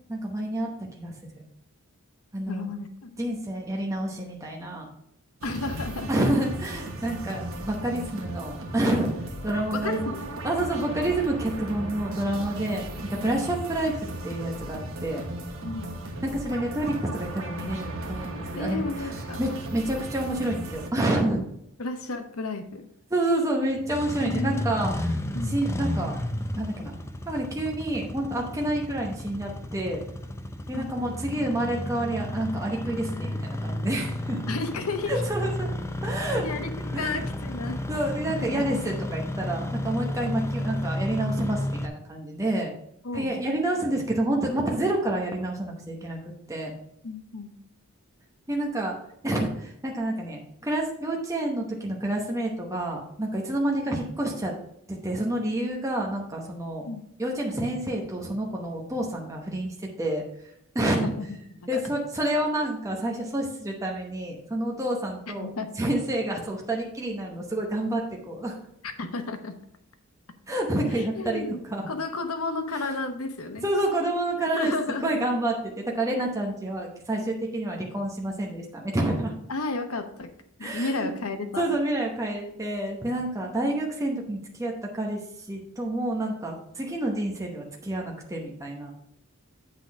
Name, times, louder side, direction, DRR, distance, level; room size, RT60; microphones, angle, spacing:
voice 1, 0.1-0.7 1.0-1.1 2.3-2.7 3.2-4.8 6.1-9.1 9.4-10.0 10.4-15.3 16.2-18.9 19.4-21.4 23.1-25.2 25.4-26.1 26.6-27.0 27.3-30.0 30.7-34.4 35.1-35.8 36.0-36.4 36.9-37.2 37.9-42.7 43.1-46.7 48.5-48.9 49.2-54.5 54.9-56.9 57.2-60.2 60.7-61.1 61.7-65.5 65.8-68.6 70.5-71.4 71.7-71.9 72.7-72.9 73.6-74.7 75.0-79.3 80.6-81.1 81.6-85.2 85.5-88.9, right 1 dB, 15° right, -1 dB, 0.9 m, -28 dB
voice 2, 2.5-3.2 5.4-6.1 9.7-10.2 15.6-15.9 18.6-19.4 21.8-22.9 24.2-24.8 25.3-25.5 30.7-31.2 34.5-35.2 36.3-37.8 38.7-38.8 43.0-43.3 47.0-47.5 56.9-57.0 61.0-61.3 61.5-61.8 65.4-65.7 68.8-69.5 70.8-71.6 71.9-73.7 74.5-75.2 79.5-80.3 80.6-81.7, left 3 dB, 80° left, 7 dB, 0.9 m, -32 dB
sound 1, 5.4-20.9, right 1 dB, 70° right, 1.2 m, -36 dB
Engine starting, 23.7-41.9, left 1 dB, 15° left, 0.4 m, -32 dB
8.2 x 3.8 x 6.2 m, 0.75 s
head